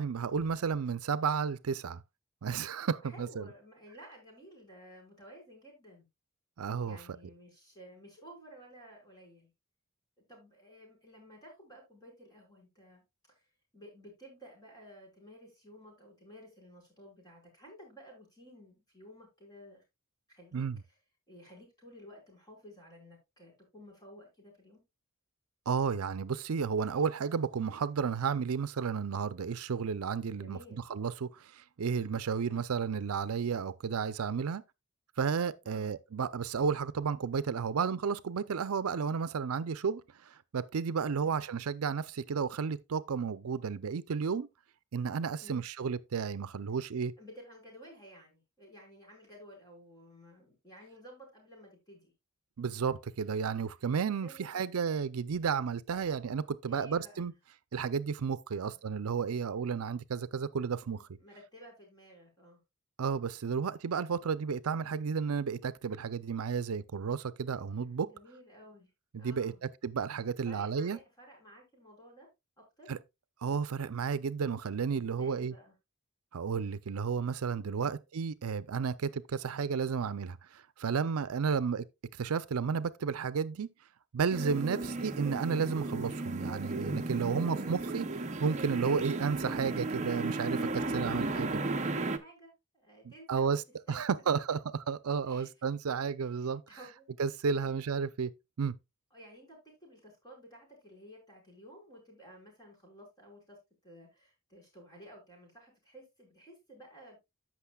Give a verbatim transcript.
هاقول مثلًا من سبعة لتسعة مث حلو مثلًا. م لأ جميل ده متوازن جدًا، أهو ف يعني مش مش over ولا قليل. طب آمم، لمّا تاخد بقى كوباية القهوة أنت ب بتبدأ بقى تمارس يومك أو تمارس النشاطات بتاعتك، عندك بقى روتين في يومك كده يخلّيك إمم. يخلّيك طول الوقت محافظ على إنك تكون مفوّق كده في اليوم؟ آه، يعني بُصّي، هو أنا أول حاجة باكون محضّر أنا هاعمل إيه مثلًا النهارده، إيه الشغل اللي عندي اللي المفروض جميل. أخلّصه، إيه المشاوير مثلًا اللي عليّا أو كده عايز أعملها، ف آآ، ب بس أول حاجة طبعًا كوباية القهوة، بعد ما أخلّص كوباية القهوة بقى لو أنا مثلًا عندي شغل، بابتدي بقى اللي هو إمم. عشان أشجّع نفسي كده وأخلّي الطاقة موجودة لبقية اليوم، إن أنا أقسّم إمم. الشغل بتاعي ما اخلّيهوش إيه بتبقى مجدولها يعني، يعني عامل جدول أو م يعني مضبّط قبل أمّا تبتدي. بالضبط كده، يعني وكمان في حلو. حاجة جديدة عملتها، يعني أنا كنت ب إيه هي بقى؟ بارسم الحاجات دي في مُخّي آه. أصلًا، اللي هو إيه، أقول أنا عندي كذا، كذا، كل ده في مُخّي. مرتّبها في دماغك آه. آه، بس دلوقتي بقى الفترة دي بقيت أعمل حاجة جديدة، إن أنا بقيت أكتب الحاجات دي معايا زي كُرّاسة كده أو notebook، جميل أوي. دي بقيت آه. أكتب بقى الحاجات اللي فرق عليّا. معاه فرق معاك الموضوع ده أكتر؟ فرق آه، فرق معايا جدًا وخلّاني اللي هو إزاي إيه، بقى؟ هاقول لِك، اللي هو مثلًا دلوقتي آآ، أنا كاتب كذا حاجة لازم أعملها، فلمّا أنا لمّا اك اكتشفت لمّا أنا باكتب الحاجات دي، بالزم نفسي إن أنا لازم أخلّصهم، يعني لكن لو هُم في مُخّي ممكن اللي هو إيه، أنسى حاجة كده، مش عارف أكسّل أعمل حاجة. أهم حاجة آآ تنسى أو أست آه، أو أستنسى حاجة بالضبط، طب أكسّلها مش عارف إيه. إمم. آه، يعني أنت بتكتب التاسكات بتاعتك اللي هي بتاعة اليوم، وتبقى مثلًا خلّصت أول task ت تشطب عليه أو تعمل صح، فتحس بتحس بقى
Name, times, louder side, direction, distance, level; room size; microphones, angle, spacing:
voice 1, 0.0-2.0 2.4-3.5 6.6-7.0 20.5-20.8 25.7-30.6 30.9-34.6 35.2-44.5 44.9-47.1 52.6-57.3 57.7-61.1 63.0-68.1 69.1-69.5 69.8-71.0 72.9-73.0 73.4-75.5 76.3-81.8 82.2-83.7 84.1-90.6 90.9-91.5 93.0-93.6 93.9-94.6 94.9-96.6 97.2-98.3 98.6-98.8, right 6 dB, 80° right, 0.5 m, -32 dB
voice 2, 3.0-6.1 6.8-9.5 10.3-13.0 13.3-13.4 13.7-19.8 20.3-20.9 21.3-24.8 30.3-30.9 32.4-32.6 35.6-35.9 41.2-41.4 45.4-45.6 47.2-52.1 54.2-54.9 56.7-57.2 58.5-58.8 60.9-62.6 68.0-68.9 69.2-69.6 70.4-72.3 72.6-72.9 75.0-75.7 77.6-77.9 81.5-81.6 84.7-84.9 90.6-93.6 93.9-94.0 95.3-95.5 96.2-97.1 97.5-97.8 99.1-107.2, equal, 20° left, 5.2 m, -54 dB
sound 1, 84.3-92.2, right 2 dB, 35° right, 0.7 m, -35 dB
14.0 x 6.1 x 2.3 m
head